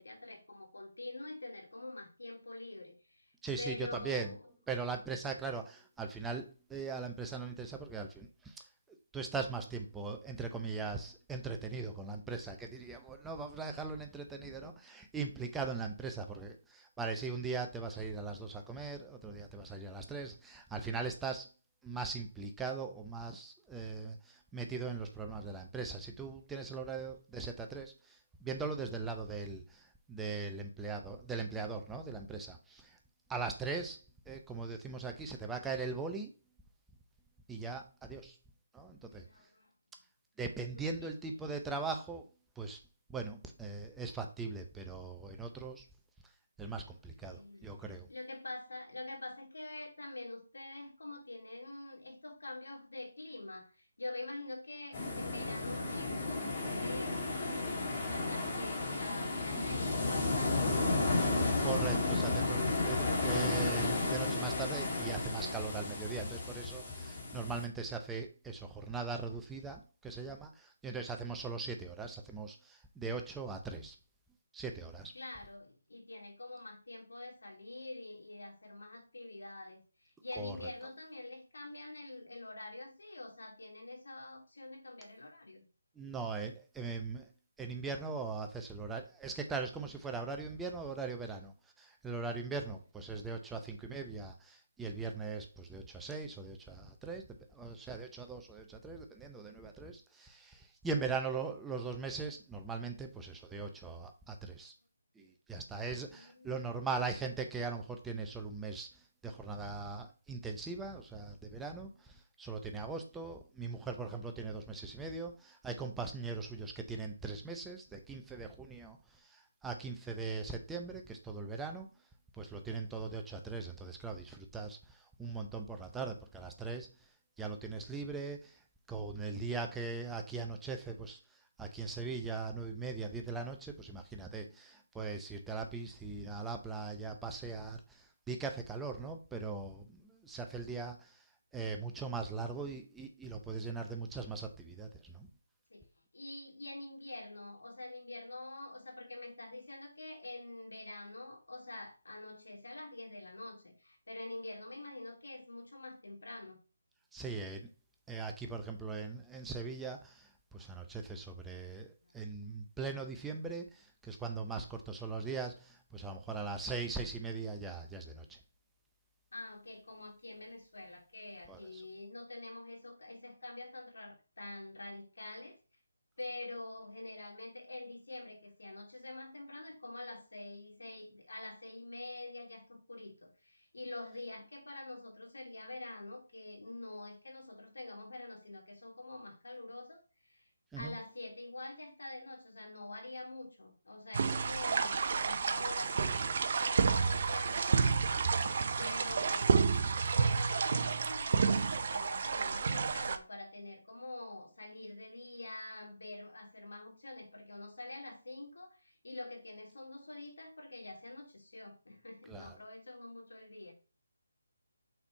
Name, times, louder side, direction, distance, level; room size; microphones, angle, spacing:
voice 1, 0.0-3.3 3.6-4.5 5.2-5.4 14.3-14.7 39.1-39.7 40.7-41.1 47.2-47.7 48.1-60.9 70.3-70.4 75.1-85.6 106.1-106.5 134.4-134.5 145.7-145.9 146.1-156.6 162.0-162.1 164.5-164.6 169.3-175.6 176.2-190.4 190.8-199.6 200.1-213.7, left 2 dB, 80° left, 2.6 m, -46 dB
voice 2, 3.4-4.3 4.7-8.6 9.1-21.5 21.8-33.0 33.3-36.3 37.5-38.4 38.7-39.2 40.4-42.2 42.6-42.8 43.1-45.8 46.6-48.1 61.6-74.0 74.5-75.1 80.4-80.7 86.0-87.3 87.6-97.3 97.5-104.7 105.2-121.9 122.4-126.9 127.4-128.6 128.9-131.2 131.6-141.2 141.5-145.3 157.1-157.7 158.1-168.4 171.5-171.8 190.7-191.0 194.2-194.4 212.3-212.6, right 4 dB, 5° right, 0.6 m, -40 dB
sound 1, 54.9-67.6, left 3 dB, 35° left, 1.8 m, -33 dB
sound 2, 194.1-203.2, right 5 dB, 50° right, 0.6 m, -30 dB
5.7 x 4.2 x 4.5 m
figure-of-eight pair, 160°, 0 cm